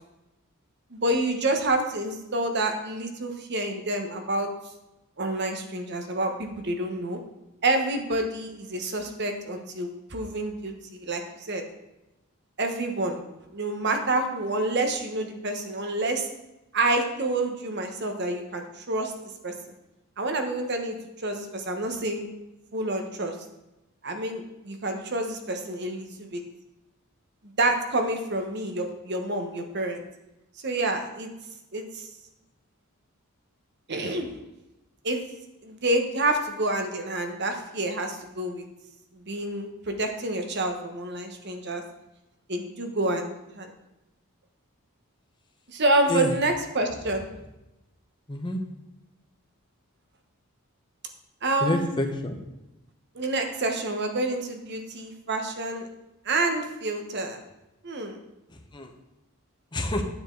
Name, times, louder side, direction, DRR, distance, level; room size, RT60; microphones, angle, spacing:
voice 1, 0.9-4.5 5.2-7.2 7.6-11.6 12.6-13.2 13.5-16.3 16.7-19.1 19.4-19.5 20.2-22.3 22.7-23.3 24.0-26.4 27.6-30.0 30.6-31.3 31.7-32.1 33.9-34.3 35.0-35.2 35.6-38.6 39.1-41.8 42.5-43.7 45.7-47.3 51.4-51.9 53.1-55.9 56.2-57.4 57.8-58.2, right 2 dB, 50° right, 5 dB, 1.2 m, -28 dB
voice 2, 48.3-48.6 51.6-52.4 58.5-58.9 59.7-60.0, left 1 dB, 20° left, 4 dB, 1.0 m, -28 dB
9.6 x 8.8 x 3.9 m, 0.96 s
head